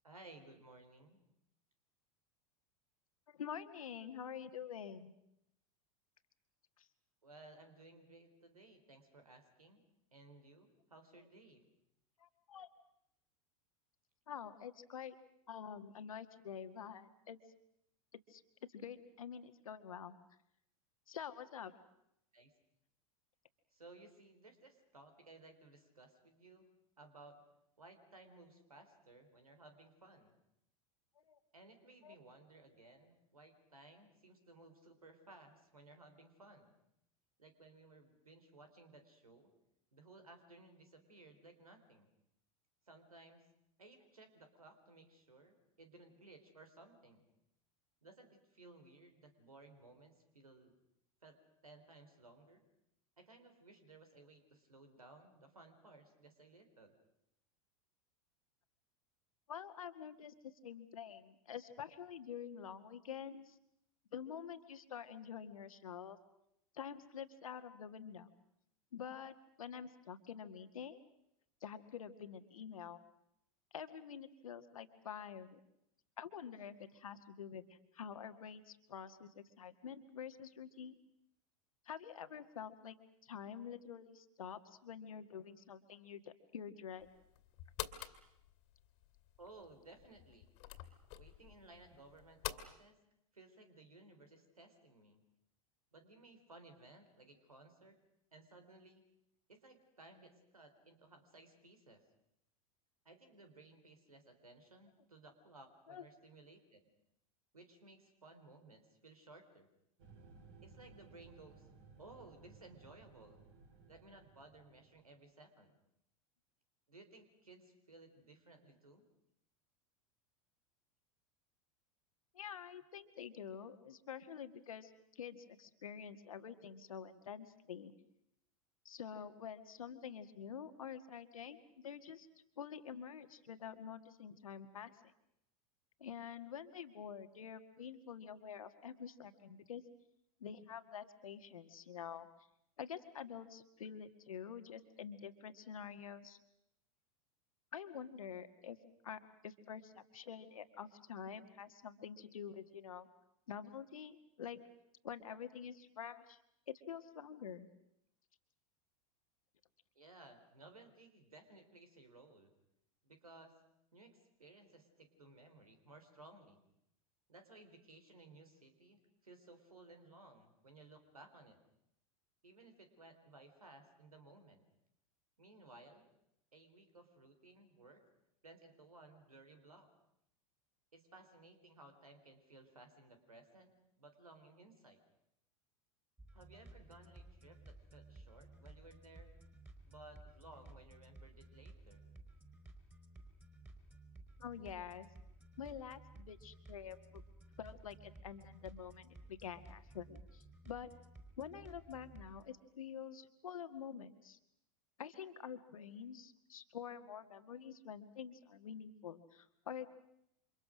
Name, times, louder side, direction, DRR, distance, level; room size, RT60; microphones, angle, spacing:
voice 1, 0.0-1.2 7.2-9.8 10.1-11.7 22.3-22.5 23.7-26.6 27.0-27.4 27.8-30.4 31.5-36.7 37.4-39.5 39.9-42.1 42.9-43.4 43.8-47.3 48.0-50.7 51.2-51.4 51.6-52.6 53.2-56.9 89.4-90.5 91.2-93.0 93.3-95.2 95.9-98.0 98.3-99.0 99.5-102.0 103.0-106.8 107.5-109.7 110.6-111.7 112.0-113.5 113.9-115.8 116.9-119.1 160.0-162.5 163.0-163.5 163.9-166.6 167.3-171.6 172.4-174.6 175.4-176.1 176.5-178.0 178.4-179.9 180.9-185.0 186.3-189.4 189.8-192.0, right 2 dB, 80° right, 7 dB, 3.9 m, -59 dB
voice 2, 3.3-5.1 6.8-6.9 12.2-12.7 14.3-15.1 15.5-17.4 18.1-20.1 21.1-21.7 31.3-31.4 32.0-32.1 59.5-63.6 64.1-66.2 66.7-68.3 68.9-71.1 71.6-73.0 73.7-75.6 76.2-81.0 81.9-83.0 83.2-87.1 105.9-106.1 122.3-127.9 128.9-132.3 132.6-135.0 136.0-139.8 140.4-142.3 142.8-146.4 147.7-148.8 149.0-153.1 153.5-154.6 155.0-156.4 156.7-157.7 194.4-195.1 195.6-197.2 197.6-200.9 201.4-204.4 205.0-209.9, left 8 dB, 70° left, 9 dB, 1.9 m, -48 dB
sound 1, 87.0-92.6, left 14 dB, 50° left, 2.5 m, -48 dB
sound 2, 110.0-115.2, right 4 dB, 55° right, 4.3 m, -61 dB
sound 3, 186.2-202.4, right 2 dB, 10° right, 4.3 m, -57 dB
29.5 x 26.5 x 6.4 m, 0.78 s
figure-of-eight pair, 85°, 18 cm